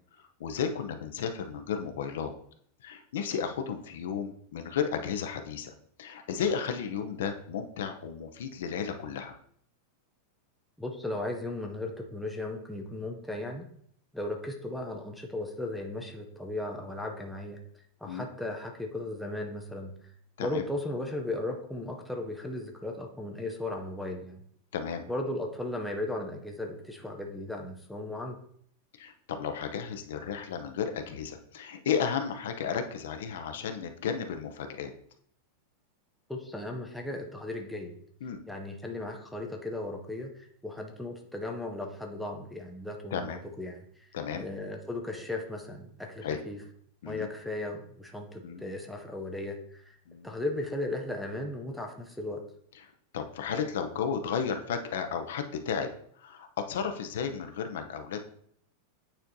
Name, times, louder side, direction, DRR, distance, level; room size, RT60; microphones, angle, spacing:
voice 1, 0.2-2.3 2.8-5.7 6.0-9.4 18.1-18.3 20.4-20.6 24.7-25.1 28.9-34.9 38.2-38.4 43.1-43.4 44.1-44.5 46.2-46.4 47.0-47.3 48.4-48.6 50.1-50.3 52.7-55.9 56.2-58.2, left 7 dB, 70° left, 6 dB, 0.7 m, -33 dB
voice 2, 10.8-13.7 14.1-17.6 18.0-19.9 20.4-24.4 25.1-28.4 36.3-38.0 38.5-40.3 40.6-43.8 44.3-46.6 47.0-49.9 50.2-52.4, left 2 dB, ahead, 1 dB, 0.5 m, -36 dB
8.9 x 4.4 x 2.7 m, 0.65 s
supercardioid pair, 175°, 0 cm